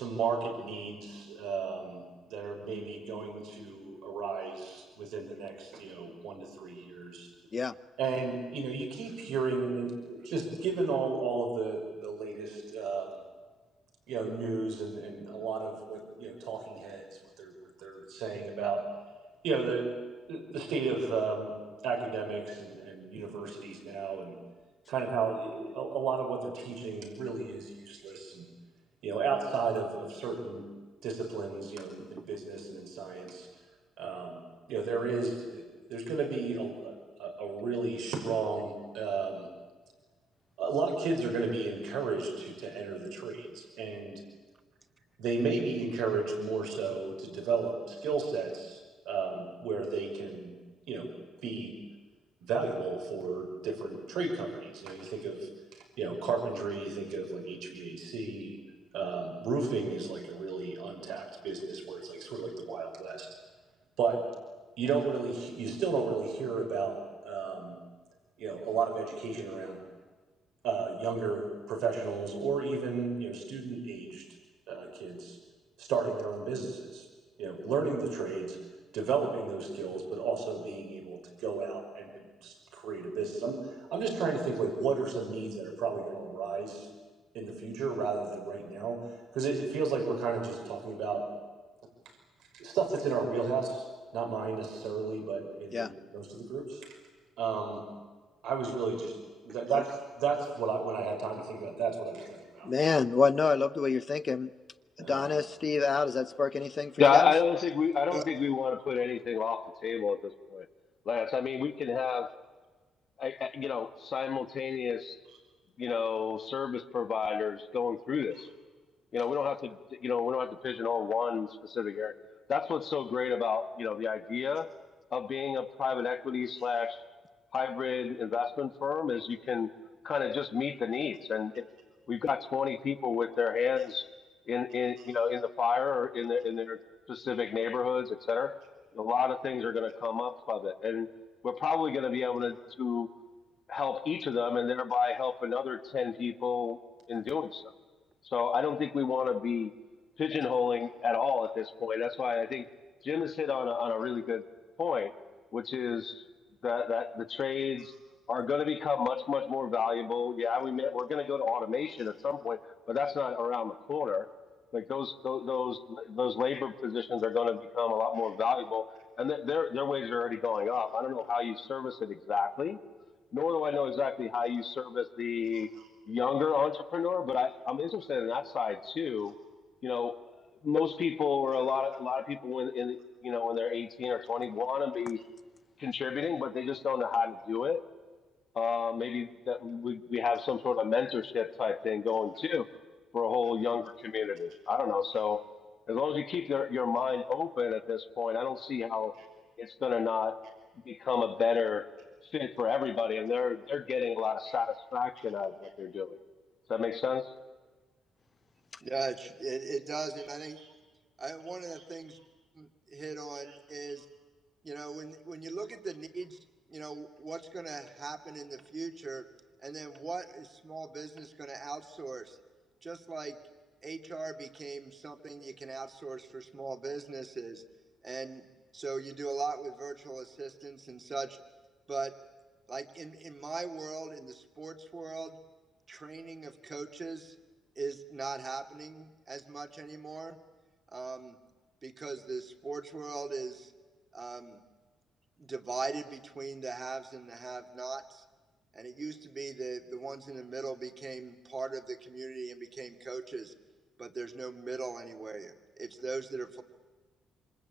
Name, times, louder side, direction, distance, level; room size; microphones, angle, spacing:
voice 1, 0.0-7.3 8.0-13.2 14.1-17.5 17.8-18.8 19.4-20.0 20.3-21.6 21.8-24.4 24.9-28.5 29.0-30.7 31.0-33.5 34.0-34.4 34.7-39.5 40.6-44.2 45.2-48.8 49.0-50.6 50.9-51.1 51.4-51.8 52.4-55.5 56.0-58.6 58.9-63.4 64.0-64.3 64.8-67.8 68.4-69.8 70.6-74.3 74.7-75.4 75.8-77.1 77.4-78.6 78.9-86.9 87.3-91.3 92.5-93.9 94.1-97.0 97.4-97.9 98.4-99.2 99.4-102.7 105.0-105.3 175.8-175.9, right 4 dB, 90° right, 5.8 m, -34 dB
voice 2, 102.6-104.5 105.1-107.3, left 4 dB, 40° left, 0.9 m, -28 dB
voice 3, 107.0-110.7 111.0-112.3 113.2-115.2 115.8-118.5 119.1-122.1 122.5-124.7 125.1-127.0 127.5-129.7 130.0-131.6 132.1-134.1 134.5-138.6 138.9-141.1 141.4-143.1 143.7-146.8 147.1-147.7 148.2-149.7 150.2-152.7 153.0-154.5 154.8-155.1 155.5-156.2 156.6-157.9 158.3-162.6 162.9-164.3 164.7-172.8 173.3-175.7 176.1-179.3 179.8-180.2 180.6-185.2 185.8-187.8 188.5-192.7 193.1-195.4 195.9-199.1 199.6-200.4 200.8-201.9 202.3-206.2 206.7-207.3, left 6 dB, 55° left, 1.4 m, -31 dB
voice 4, 208.8-210.6 211.2-212.2 212.5-214.1 214.6-216.4 216.7-219.2 219.6-222.4 222.8-223.4 223.8-227.6 228.0-228.4 228.7-231.4 231.9-232.1 232.7-235.3 235.9-237.4 237.8-240.4 240.9-241.4 241.8-243.7 244.1-244.6 245.4-248.2 248.7-253.5 254.0-256.6, right 4 dB, 35° right, 2.5 m, -40 dB
27.0 x 25.5 x 8.8 m
cardioid pair, 90°, 0 cm